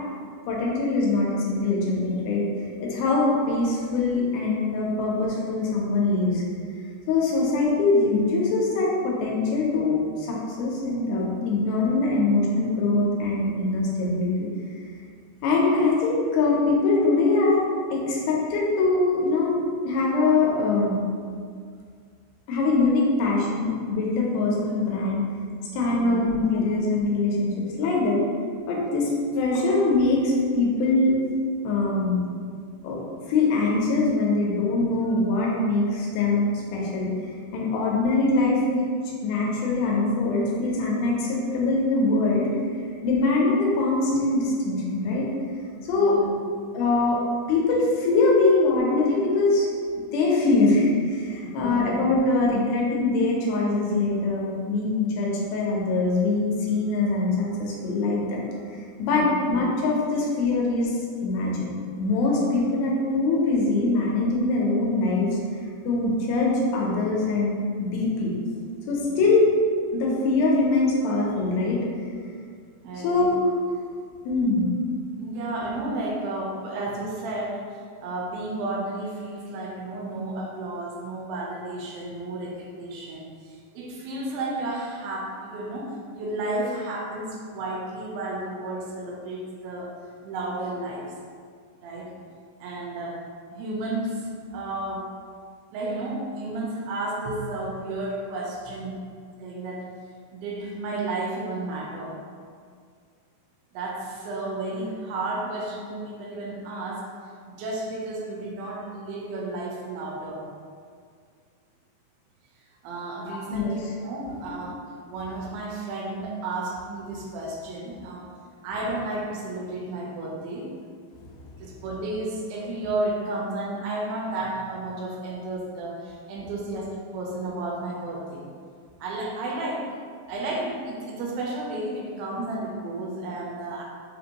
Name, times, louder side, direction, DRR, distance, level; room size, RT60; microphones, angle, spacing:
voice 1, 0.5-2.5 2.8-6.4 7.1-14.5 15.4-17.6 17.9-19.6 19.8-21.0 22.5-25.2 25.7-28.2 28.7-31.2 31.6-32.2 32.8-33.0 33.3-37.1 37.5-38.9 39.2-42.5 43.0-45.3 45.9-46.2 46.7-47.2 47.5-49.7 50.1-58.4 59.0-61.7 62.0-65.4 65.8-68.3 68.9-69.4 69.9-71.8 73.0-73.4 74.3-74.7 113.3-113.8, left 3 dB, 85° left, -3 dB, 2.6 m, -23 dB
voice 2, 25.9-26.3 45.9-46.4 51.4-51.9 59.1-59.4 69.0-69.1 72.8-73.3 75.1-77.6 78.0-89.9 90.2-91.1 91.8-92.2 92.6-93.2 93.5-95.1 95.7-99.0 99.4-99.9 100.3-102.1 103.7-107.0 107.5-110.4 112.8-114.7 115.1-118.3 118.6-120.7 121.6-128.4 129.0-129.8 130.3-133.8, right 2 dB, 80° right, -2 dB, 2.5 m, -32 dB
5.8 x 2.6 x 2.9 m, 2.1 s
omnidirectional pair, 4.2 m